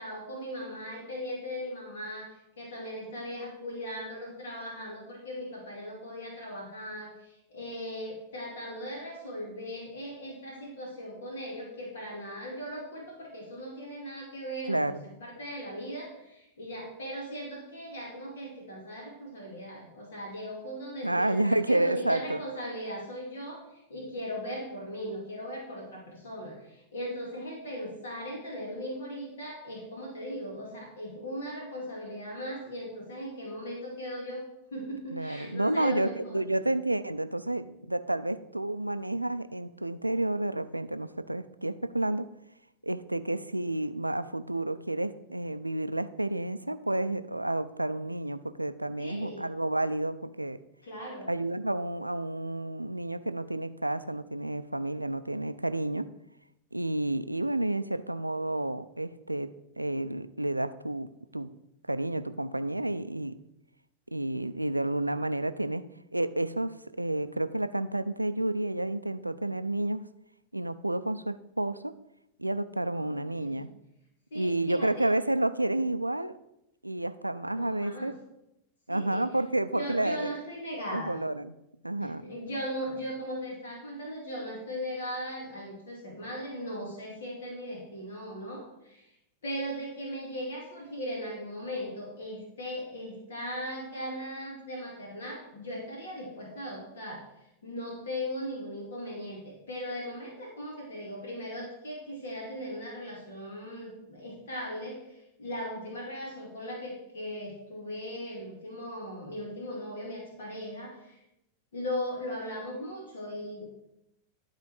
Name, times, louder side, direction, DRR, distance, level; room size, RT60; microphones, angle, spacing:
voice 1, 0.0-2.3 2.6-15.0 15.2-34.4 34.7-36.4 49.0-49.4 50.8-51.3 72.9-73.7 74.3-75.1 77.6-78.1 78.9-79.2 79.7-81.2 82.0-89.1 89.4-97.2 97.6-111.2 111.7-113.7, equal, 65° left, -1 dB, 2.2 m, -38 dB
voice 2, 14.7-15.0 21.0-22.4 35.1-42.3 42.8-50.6 51.3-56.1 56.7-61.5 61.9-63.4 64.1-65.8 66.1-70.0 70.5-71.9 72.4-73.7 74.3-76.4 76.8-78.1 78.9-80.3 80.9-81.5 81.8-82.2, right 1 dB, 85° right, 13 dB, 0.4 m, -30 dB
12.0 x 4.2 x 4.6 m, 0.85 s
figure-of-eight pair, 90°, 0 cm